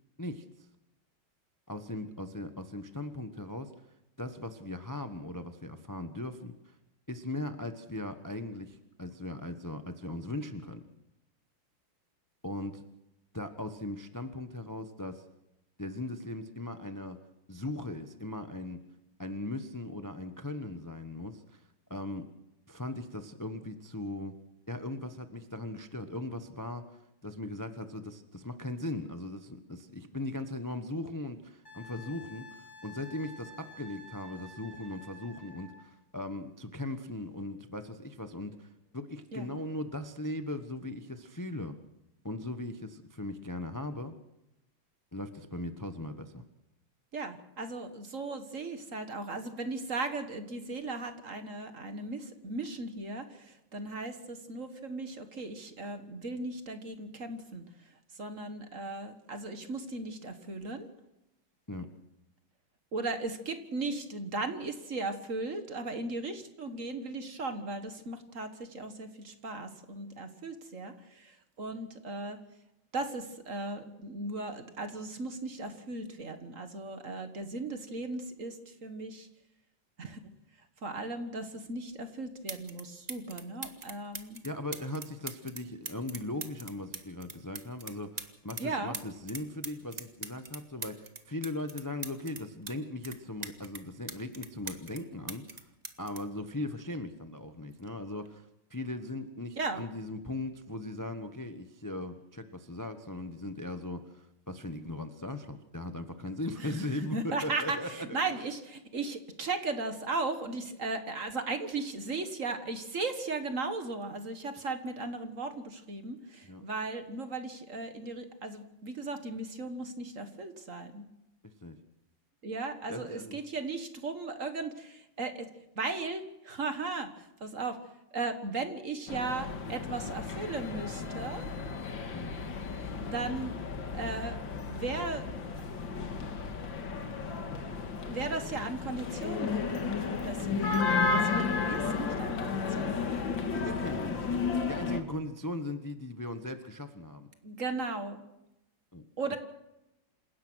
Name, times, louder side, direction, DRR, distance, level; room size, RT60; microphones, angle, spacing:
voice 1, 1.7-3.7 4.2-6.7 7.1-10.8 12.4-12.9 13.3-15.2 15.8-17.2 17.5-18.8 19.2-22.3 22.7-24.4 24.7-41.8 42.2-44.1 45.1-46.4 61.7-61.9 84.4-95.6 96.0-108.1 116.4-116.6 121.4-121.8 122.9-123.4 132.1-132.4 140.5-140.8 143.5-147.3 148.9-149.0, left 1 dB, 15° left, 8 dB, 0.7 m, -39 dB
Wind instrument woodwind instrument, 31.6-35.9 38.6-38.7, left 2 dB, 35° left, 3.3 m, -50 dB
voice 2, 47.1-57.6 58.1-60.9 62.9-72.4 72.9-79.3 80.0-80.2 80.8-84.4 88.6-89.0 99.6-99.8 106.6-121.0 122.4-125.5 125.8-127.8 128.1-131.5 133.0-133.5 133.9-135.2 138.1-143.8 147.4-148.2 149.2-149.4, right 3 dB, 40° right, 8 dB, 1.8 m, -37 dB
sound 1, 82.0-82.1 82.5-82.8 83.1-88.7 88.9-92.7 93.0-95.0 95.3-97.1 98.0-98.3, right 3 dB, 25° right, 1.3 m, -42 dB
Train Station Atmosphere, 129.1-145.0, left 5 dB, 65° left, 2.3 m, -33 dB
27.5 x 16.5 x 6.3 m, 0.90 s
omnidirectional pair, 2.2 m